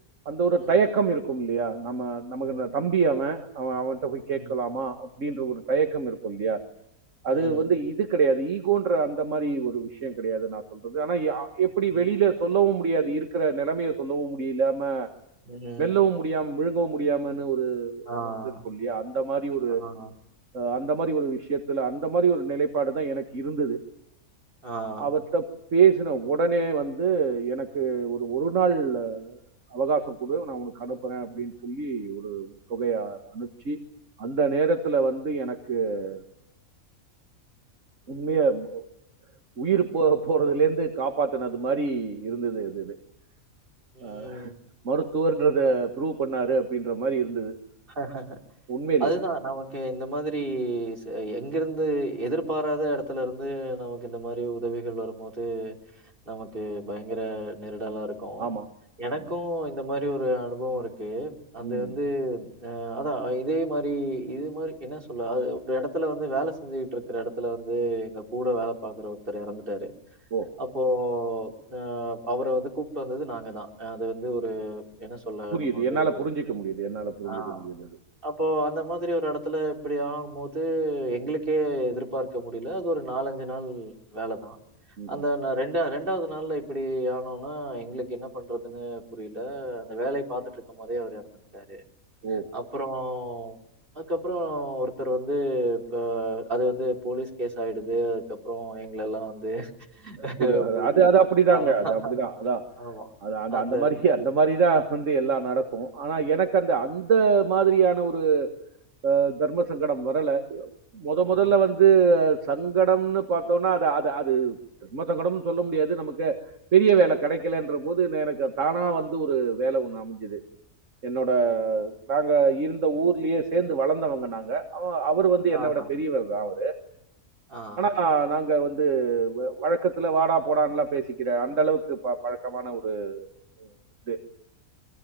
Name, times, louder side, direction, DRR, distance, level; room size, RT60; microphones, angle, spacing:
voice 1, 0.3-6.6 7.2-15.1 15.8-18.2 18.7-19.8 20.5-23.8 25.0-29.4 29.7-33.8 34.2-36.2 38.1-38.8 39.6-43.0 44.0-44.5 44.8-47.6 48.7-49.2 58.4-58.7 61.6-61.9 70.3-70.5 75.5-77.9 85.0-85.1 92.2-92.5 100.1-102.6 103.2-108.5 109.0-114.6 114.9-116.4 116.7-120.4 121.0-126.8 127.8-133.3 133.6-133.7 134.1-134.2, right 5 dB, 60° right, 5 dB, 2.0 m, -25 dB
voice 2, 2.4-2.8 4.3-4.5 7.3-7.7 11.9-12.1 15.5-16.0 18.1-18.6 19.7-20.1 24.6-25.1 44.0-44.6 48.0-48.4 49.0-55.8 56.3-58.5 59.0-69.9 70.6-76.2 77.2-77.6 78.2-84.6 85.1-91.8 92.5-93.6 94.0-99.7 100.0-100.9 101.5-102.1 102.8-103.1 103.5-103.9 111.3-111.5 121.3-121.6 125.5-125.9 127.5-127.9, right 1 dB, 35° right, 1 dB, 4.4 m, -30 dB
26.5 x 24.0 x 8.9 m, 0.80 s
omnidirectional pair, 1.5 m